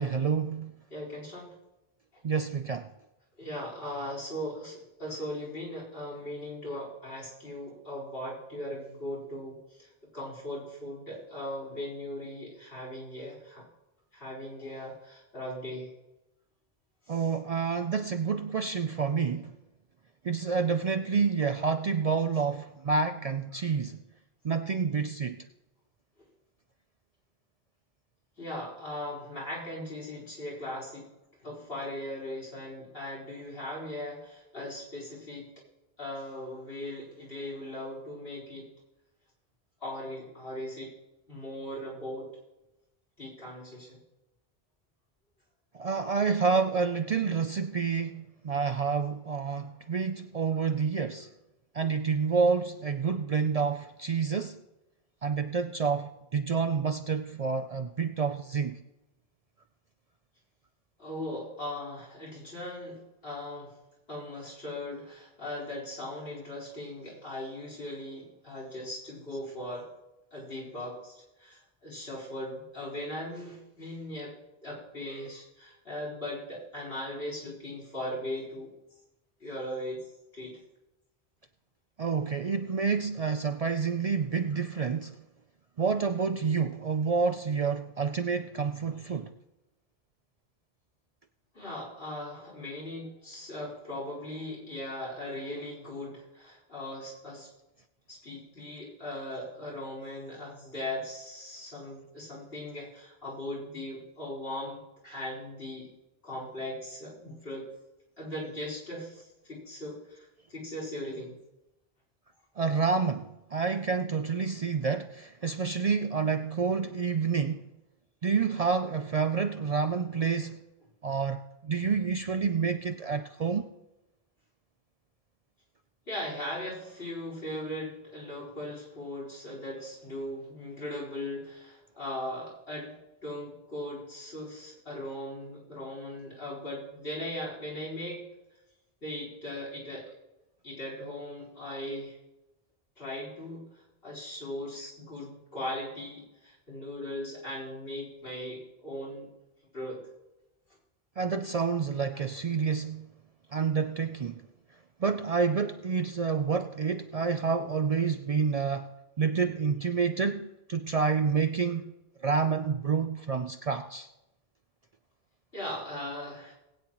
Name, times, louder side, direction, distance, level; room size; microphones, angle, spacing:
voice 1, 0.0-0.7 2.2-2.9 17.1-19.5 20.2-24.0 24.4-25.5 45.7-51.3 51.7-54.6 55.2-58.8 82.0-85.2 85.8-89.3 112.6-117.7 118.2-120.6 121.0-123.7 151.2-153.1 153.5-154.4 155.0-158.9 159.2-161.9 162.2-164.1, right 5 dB, 50° right, 0.4 m, -28 dB
voice 2, 0.9-1.5 2.1-2.2 3.4-13.7 14.1-15.9 17.0-17.3 28.4-31.1 31.4-35.5 36.0-38.7 39.8-40.9 41.3-42.3 43.2-44.0 61.0-63.8 64.1-69.9 70.3-74.3 74.6-78.7 79.4-80.6 91.5-97.5 98.1-105.9 106.2-107.7 108.2-111.3 113.7-113.8 115.4-115.5 126.1-132.9 133.2-138.2 139.0-140.2 140.6-142.2 143.0-149.3 149.7-150.0 165.5-166.5, left 1 dB, 75° left, 4.7 m, -39 dB
19.5 x 8.9 x 3.0 m
omnidirectional pair, 1.0 m